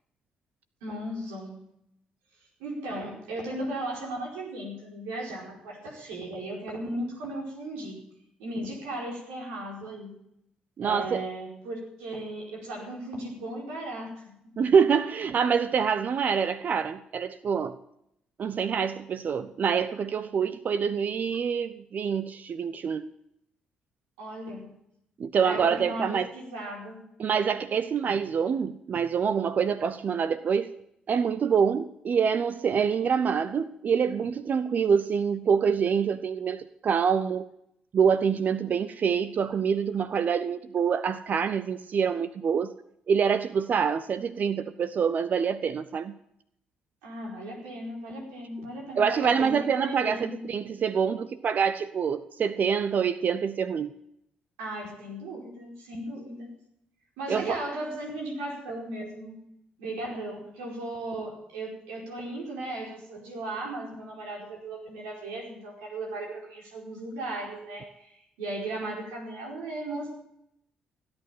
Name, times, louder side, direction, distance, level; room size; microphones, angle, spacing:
voice 1, 0.8-1.6 2.6-8.0 8.4-10.1 10.8-14.7 24.2-24.7 25.4-27.0 47.0-50.4 54.6-56.5 57.2-59.4 59.8-70.2, right 1 dB, 80° right, 5.0 m, -36 dB
voice 2, 10.8-11.3 14.6-17.8 18.4-23.1 25.2-26.3 27.2-30.8 31.1-37.5 37.9-42.7 43.1-46.1 49.0-53.9 57.3-57.6, right 6 dB, 50° right, 0.7 m, -26 dB
17.5 x 8.9 x 8.8 m
hypercardioid pair, 45°, 4 cm